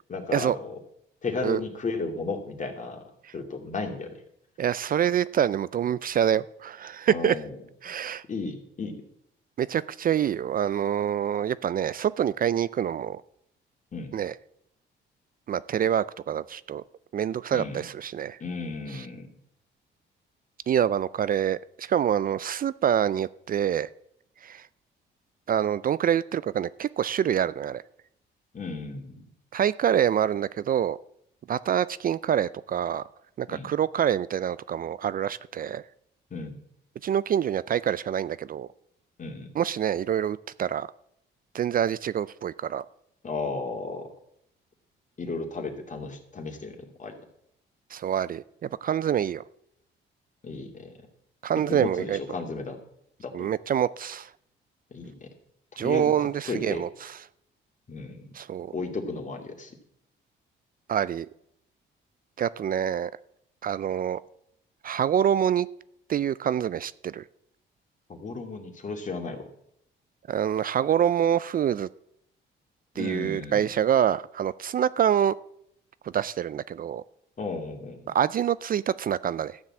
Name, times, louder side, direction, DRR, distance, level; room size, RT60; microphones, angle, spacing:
voice 1, 0.1-0.8 1.2-3.0 3.3-4.2 7.1-7.5 8.3-9.1 13.9-14.1 17.5-17.9 18.4-19.3 28.5-29.3 33.5-33.7 36.3-36.6 39.2-39.5 43.2-44.1 45.2-47.2 50.4-51.0 51.7-52.8 53.2-53.5 54.9-55.3 55.8-56.9 57.9-58.3 58.7-59.7 68.1-69.5 72.9-73.7 77.4-78.1, left 3 dB, 40° left, 3 dB, 2.6 m, -34 dB
voice 2, 4.6-7.3 7.8-8.2 9.6-13.2 14.1-14.3 15.5-16.8 17.1-18.4 18.9-19.0 20.7-23.9 24.4-24.7 25.5-27.8 29.5-31.0 31.5-33.0 33.4-35.8 37.0-38.7 39.6-40.9 41.5-42.8 47.9-49.4 51.4-52.2 53.3-54.3 55.8-57.1 58.3-58.7 60.9-61.3 62.4-63.1 63.6-64.2 64.8-65.7 66.1-67.2 70.3-71.9 73.0-75.3 76.1-77.0 78.1-79.6, right 9 dB, 45° right, 17 dB, 0.4 m, -26 dB
13.0 x 7.4 x 7.4 m, 0.76 s
cardioid pair, 90°, 20 cm